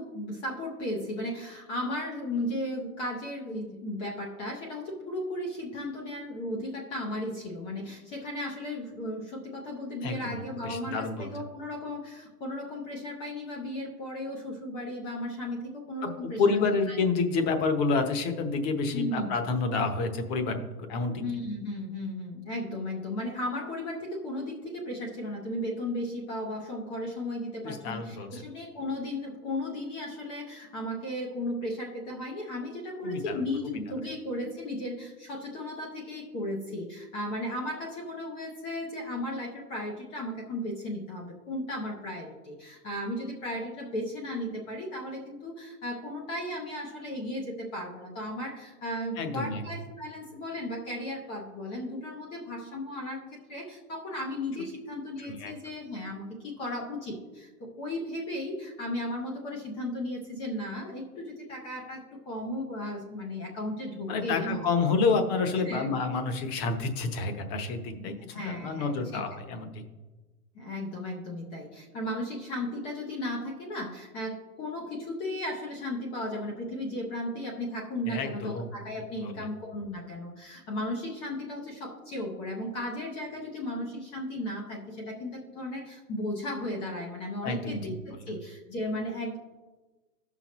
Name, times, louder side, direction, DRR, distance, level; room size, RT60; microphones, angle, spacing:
voice 1, 0.4-1.3 1.7-6.6 6.9-7.3 7.6-7.8 8.2-9.2 9.7-10.9 11.3-12.0 12.4-15.6 15.9-17.0 18.9-19.3 21.2-23.9 24.2-24.4 24.9-27.4 27.9-28.0 28.5-30.4 30.7-31.9 32.2-32.7 33.0-34.9 35.5-35.7 36.1-36.8 37.1-41.2 41.5-42.2 42.9-43.2 43.4-43.6 43.9-45.5 45.8-47.4 47.7-47.9 48.2-48.5 48.8-52.1 52.5-53.2 53.5-53.6 54.0-56.2 56.6-56.8 57.8-58.5 58.8-61.0 61.6-61.8 62.3-64.5 65.7-65.8 68.4-68.6 70.7-71.4 72.0-72.2 72.5-73.4 73.7-73.9 74.1-74.3 74.6-74.8 75.2-78.5 78.9-80.0 80.7-81.0 81.2-81.6 82.1-83.3 83.5-83.9 84.1-84.6 85.2-85.3 85.6-85.8 86.1-87.9 88.7-89.4, left 1 dB, 10° left, 0 dB, 0.5 m, -34 dB
voice 2, 10.0-11.3 16.0-20.6 20.9-21.2 27.6-28.4 33.0-33.4 49.2-49.6 55.2-55.5 64.1-68.1 68.4-69.8 78.1-78.7 79.2-79.3 87.4-87.8, left 4 dB, 30° left, 6 dB, 1.0 m, -29 dB
15.0 x 5.9 x 3.0 m, 1.2 s
hypercardioid pair, 140°, 46 cm